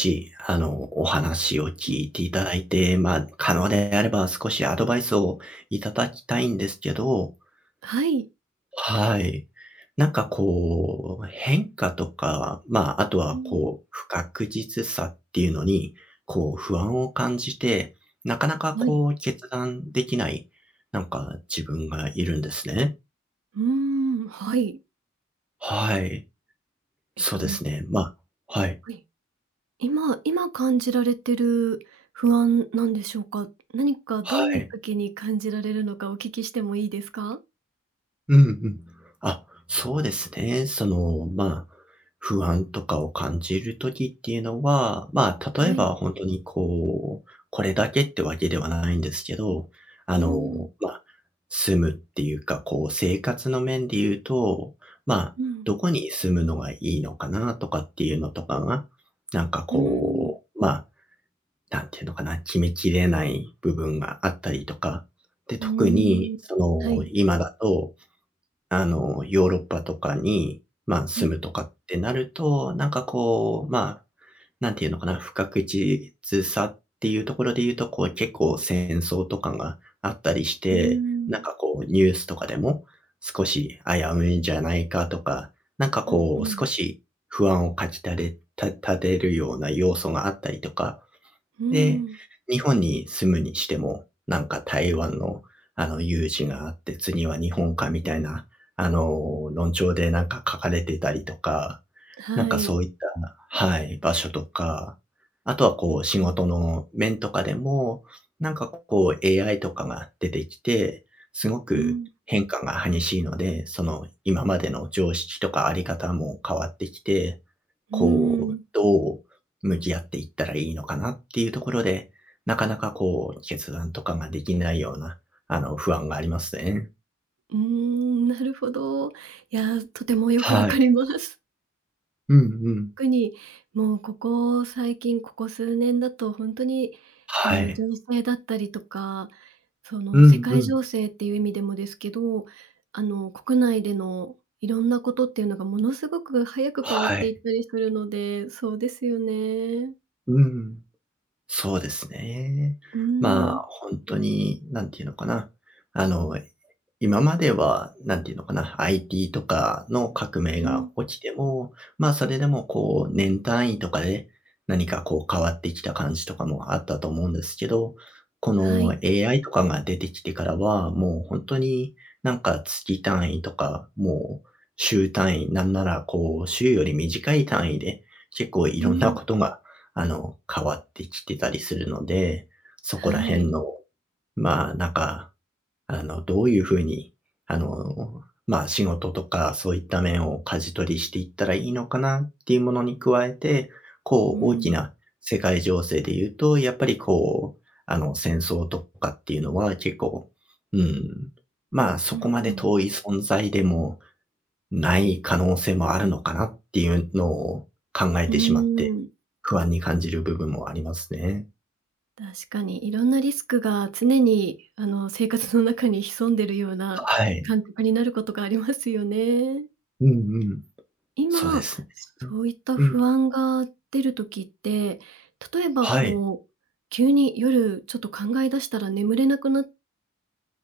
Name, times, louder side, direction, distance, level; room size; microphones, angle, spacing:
voice 1, 0.0-7.3 8.7-9.7 10.0-15.9 16.3-17.9 18.2-20.4 20.9-22.9 25.6-26.2 27.2-28.1 28.5-28.8 34.3-34.7 38.3-38.8 39.2-39.4 39.7-41.6 42.2-47.2 47.5-49.7 50.1-51.0 51.5-55.3 55.7-58.8 59.3-60.8 61.7-65.0 65.5-67.9 68.7-70.6 70.9-74.0 74.6-76.7 77.0-79.7 80.0-81.0 81.3-82.8 83.2-85.5 85.8-86.9 87.3-91.0 91.7-92.0 92.5-94.0 94.3-95.4 95.8-98.4 98.8-101.8 102.4-104.9 105.5-111.0 111.3-111.9 112.3-117.3 117.9-118.5 118.7-119.2 119.6-122.0 122.5-125.1 125.5-126.9 130.4-130.7 132.3-132.9 137.3-137.8 140.1-140.7 146.8-147.3 150.3-150.8 151.5-152.7 153.2-155.5 155.9-156.4 157.0-164.2 164.7-168.1 168.4-174.4 174.8-182.4 182.8-183.8 184.4-185.3 185.9-187.1 187.5-188.2 188.5-194.9 195.2-197.5 197.9-200.2 200.7-201.3 201.7-203.9 204.7-207.6 207.9-208.9 209.4-211.5 217.0-217.4 220.0-220.6 221.3-221.7 222.2-222.3 222.8-222.9 225.8-226.1, equal, 5° right, 0.3 m, -24 dB
voice 2, 7.8-8.3 13.3-13.6 18.8-19.0 23.5-24.7 27.2-27.6 28.9-29.0 29.8-31.8 32.2-33.5 33.7-37.4 45.6-45.9 50.2-50.7 55.4-55.6 59.7-60.3 65.6-66.4 66.8-67.0 71.2-71.4 80.7-81.4 86.1-86.6 91.6-92.1 102.2-102.8 105.9-106.3 111.7-112.1 117.9-118.6 127.5-131.3 133.0-136.9 137.4-139.3 139.9-142.4 142.9-144.3 144.6-149.9 152.9-153.6 160.6-160.9 168.7-168.9 178.8-179.2 183.0-183.5 194.3-194.8 202.1-202.7 208.3-209.1 212.2-217.0 217.5-219.7 221.2-221.6 222.3-223.7 223.9-225.2 225.5-226.4 226.9-229.7, right 5 dB, 80° right, 0.4 m, -25 dB
2.8 x 2.4 x 3.5 m
head